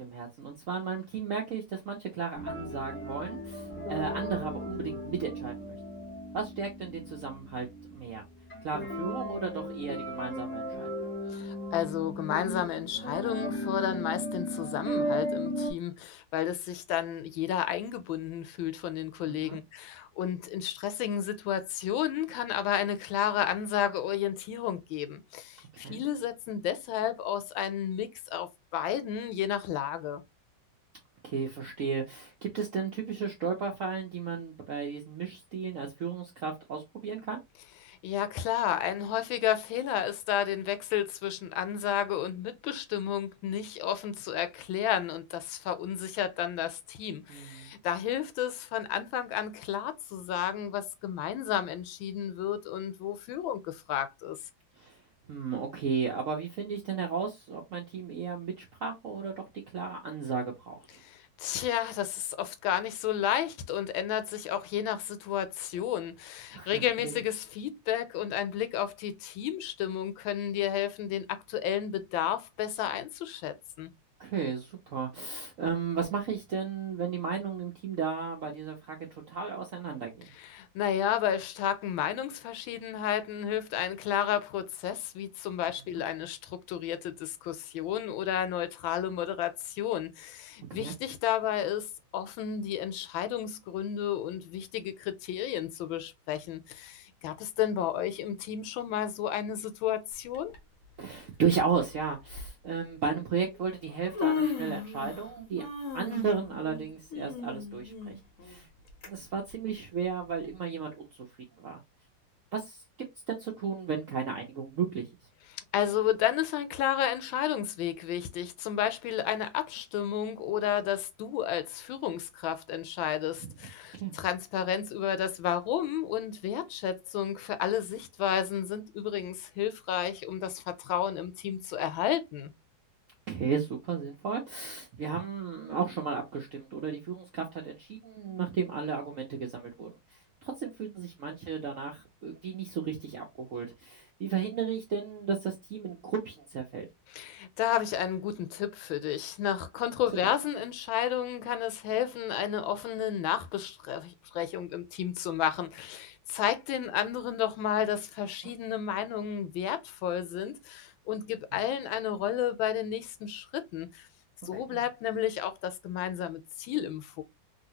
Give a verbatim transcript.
im Herzen. Und zwar in meinem Team merke ich, dass manche klare Ansagen wollen, äh, andere aber unbedingt mitentscheiden möchten. Was stärkt denn den Zusammenhalt mehr? Klare Führung oder doch eher die gemeinsame Entscheidung? Also gemeinsame Entscheidungen fördern meist den Zusammenhalt im Team, weil es sich dann jeder eingebunden fühlt von den Mhm. Kollegen. Und in stressigen Situationen kann aber eine klare Ansage Orientierung geben. Okay. Viele setzen deshalb aus einem Mix auf beiden, je nach Lage. Okay, verstehe. Gibt es denn typische Stolperfallen, die man bei diesen Mischstilen als Führungskraft ausprobieren kann? Ja klar, ein häufiger Fehler ist da, den Wechsel zwischen Ansage und Mitbestimmung nicht offen zu erklären und das verunsichert dann das Team. Mhm. Da hilft es, von Anfang an klar zu sagen, was gemeinsam entschieden wird und wo Führung gefragt ist. Hm, okay, aber wie finde ich denn heraus, ob mein Team eher Mitsprache oder doch die klare Ansage braucht? Tja, das ist oft gar nicht so leicht und ändert sich auch je nach Situation. Okay. Regelmäßiges Feedback und ein Blick auf die Teamstimmung können dir helfen, den aktuellen Bedarf besser einzuschätzen. Okay, super. Ähm, was mache ich denn, wenn die Meinungen im Team da bei dieser Frage total auseinandergehen? Naja, bei starken Meinungsverschiedenheiten hilft ein klarer Prozess, wie zum Beispiel Mhm. eine strukturierte Diskussion oder neutrale Moderation. Okay. Wichtig dabei ist, offen die Entscheidungsgründe und wichtige Kriterien zu besprechen. Gab es denn bei euch im Team schon mal so eine Situation? Durchaus, ja. Ähm, bei einem Projekt wollte die Hälfte eine schnelle Entscheidung, die anderen allerdings erst alles durchsprechen. Es war ziemlich schwer, weil immer jemand unzufrieden war. Was gibt's denn zu tun, wenn keine Einigung möglich ist? Also dann ist ein klarer Entscheidungsweg wichtig, zum Beispiel eine Abstimmung oder dass du als Führungskraft entscheidest. Okay. Transparenz über das Warum und Wertschätzung für alle Sichtweisen sind übrigens hilfreich, um das Vertrauen im Team zu erhalten. Okay, super sinnvoll. Wir haben auch schon mal abgestimmt oder die Führungskraft hat entschieden, nachdem alle Argumente gesammelt wurden. Trotzdem fühlten sich manche danach irgendwie nicht so richtig abgeholt. Wie verhindere ich denn, dass das Team in Grüppchen zerfällt? Da habe ich einen guten Tipp für dich. Nach Erzähl. kontroversen Entscheidungen kann es helfen, eine offene Nachbesprechung im Team zu machen. Zeig den anderen doch mal, dass verschiedene Meinungen wertvoll sind und gib allen eine Rolle bei den nächsten Schritten. So Okay. bleibt nämlich auch das gemeinsame Ziel im Fokus.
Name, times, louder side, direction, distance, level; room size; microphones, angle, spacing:
voice 1, 0.0-5.8 6.3-8.2 8.6-10.9 19.3-19.6 25.7-26.0 31.2-37.4 47.3-47.7 54.8-55.0 55.3-59.4 59.7-61.0 66.5-66.7 67.0-67.1 74.2-80.1 90.7-90.9 101.0-105.7 105.9-108.7 109.0-111.3 111.6-111.8 112.5-115.1 123.9-124.1 133.3-140.0 140.4-146.9 158.4-158.5 164.5-164.8, right 6 dB, 70° right, 0.7 m, -34 dB
sound 1, 2.3-15.7, equal, 15° left, 0.4 m, -36 dB
voice 2, 11.3-30.2 37.8-54.4 61.0-73.9 80.4-91.9 92.1-100.5 115.5-132.5 147.1-164.1 164.5-167.2, left 10 dB, 80° left, 1.3 m, -32 dB
Human voice, 100.3-100.6 101.6-101.7 102.3-102.5 103.5-103.6 103.9-105.3 105.6-109.1 109.5-109.6 110.4-110.5, left 6 dB, 55° left, 0.9 m, -35 dB
2.9 x 2.7 x 2.8 m
omnidirectional pair, 2.1 m